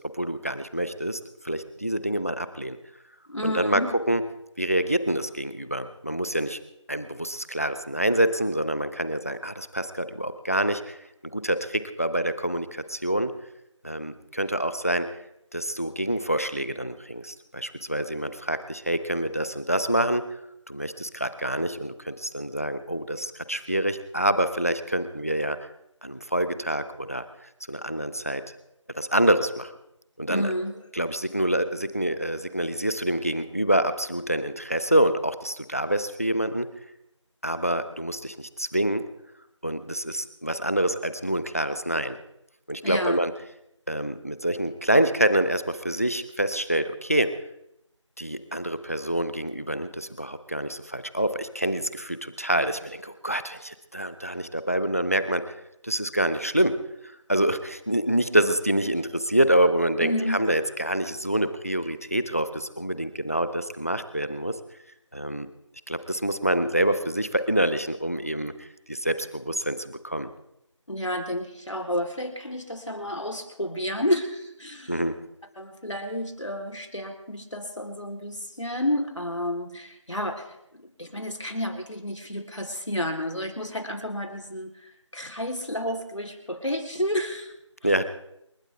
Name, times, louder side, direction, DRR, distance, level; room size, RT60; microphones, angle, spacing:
voice 1, 0.2-1.2 1.4-2.8 3.4-3.8 4.1-4.2 4.6-6.6 6.9-11.0 11.3-13.4 13.8-15.1 15.5-20.3 20.7-25.6 26.0-27.2 27.7-28.4 29.0-29.7 30.2-30.5 30.9-36.7 37.4-39.1 39.6-42.2 42.7-43.3 43.9-47.3 48.2-55.6 55.8-56.8 57.3-64.6 65.1-65.5 65.9-70.3 74.9-75.2 87.8-88.0, right 1 dB, 30° left, 12 dB, 0.9 m, -26 dB
voice 2, 3.3-3.9 30.3-30.8 42.8-43.2 60.0-60.5 70.9-75.0 75.6-87.5 87.8-87.9, left 1 dB, 75° left, 3 dB, 3.8 m, -30 dB
28.5 x 13.0 x 3.5 m, 0.81 s
figure-of-eight pair, 180°, 16 cm